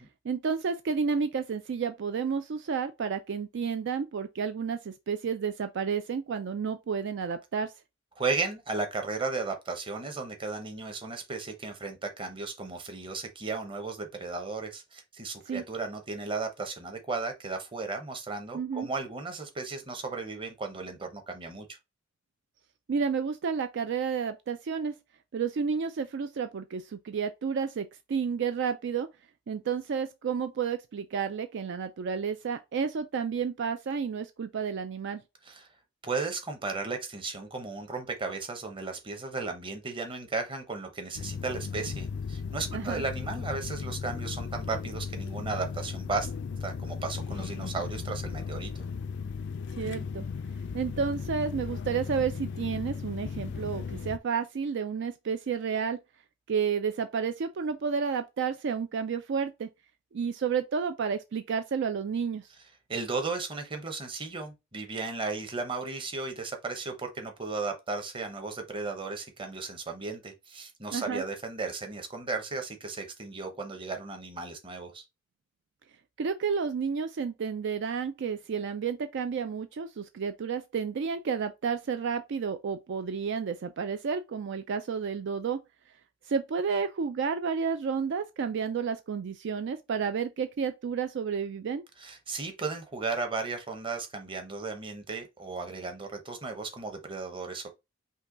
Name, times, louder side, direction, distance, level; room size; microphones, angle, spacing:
voice 1, 0.2-7.7 15.5-15.6 18.5-18.9 22.9-25.0 25.3-29.1 29.5-35.2 42.7-43.0 49.8-50.3 50.7-56.0 56.5-59.7 60.1-62.5 70.9-71.2 76.2-85.6 86.3-91.8, right 6 dB, 60° right, 0.4 m, -31 dB
voice 2, 8.2-21.7 35.5-35.7 36.0-46.3 46.6-48.7 62.9-75.0 92.0-97.7, right 3 dB, 25° right, 0.9 m, -35 dB
sound 1, 41.1-54.2, left 5 dB, 60° left, 0.4 m, -36 dB
5.5 x 2.2 x 3.8 m
head